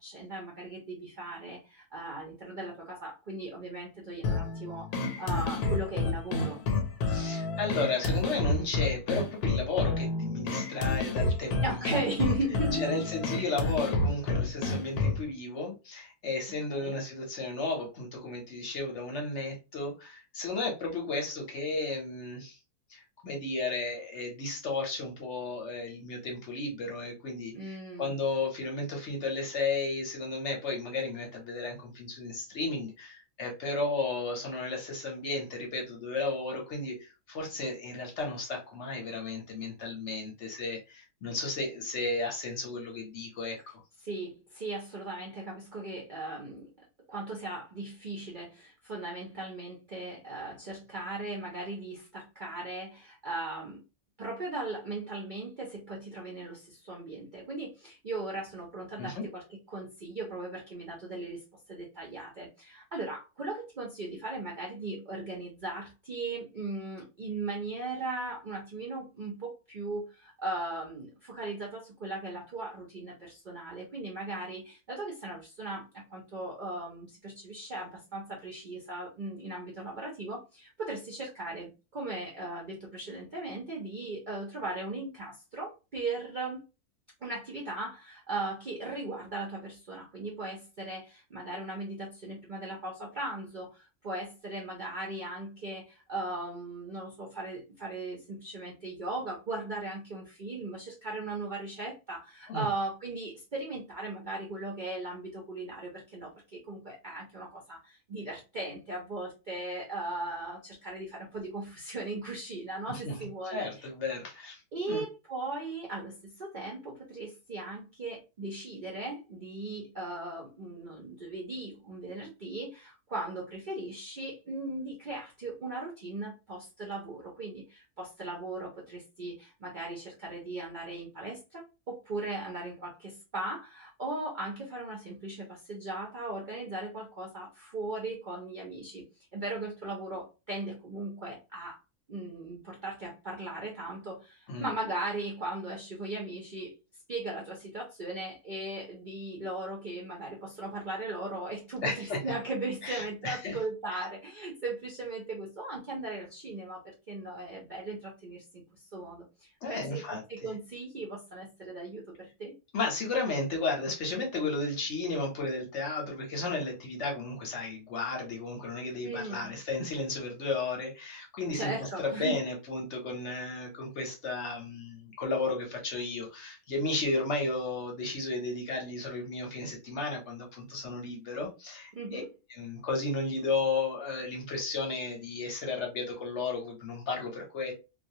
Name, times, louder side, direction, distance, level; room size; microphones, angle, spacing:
voice 1, 0.0-6.6 11.6-13.1 16.5-17.0 27.5-28.2 44.0-46.7 47.1-53.8 54.2-59.4 59.7-61.4 61.7-86.7 87.2-113.9 114.7-139.0 139.3-141.8 142.1-146.7 147.1-160.0 160.3-162.5 169.0-169.5 171.5-172.4 181.9-182.3, right 2 dB, 60° right, 0.5 m, -38 dB
sound 1, 4.2-15.2, left 3 dB, 80° left, 1.1 m, -30 dB
voice 2, 7.1-12.1 12.8-22.6 22.9-27.5 28.0-43.8 59.0-59.2 102.5-102.7 112.9-113.2 113.5-114.6 114.9-115.0 144.5-144.7 151.8-152.2 152.8-153.6 153.9-154.0 159.6-160.5 162.7-182.2 182.5-187.7, left 3 dB, 60° left, 0.9 m, -34 dB
2.3 x 2.2 x 2.6 m
omnidirectional pair, 1.6 m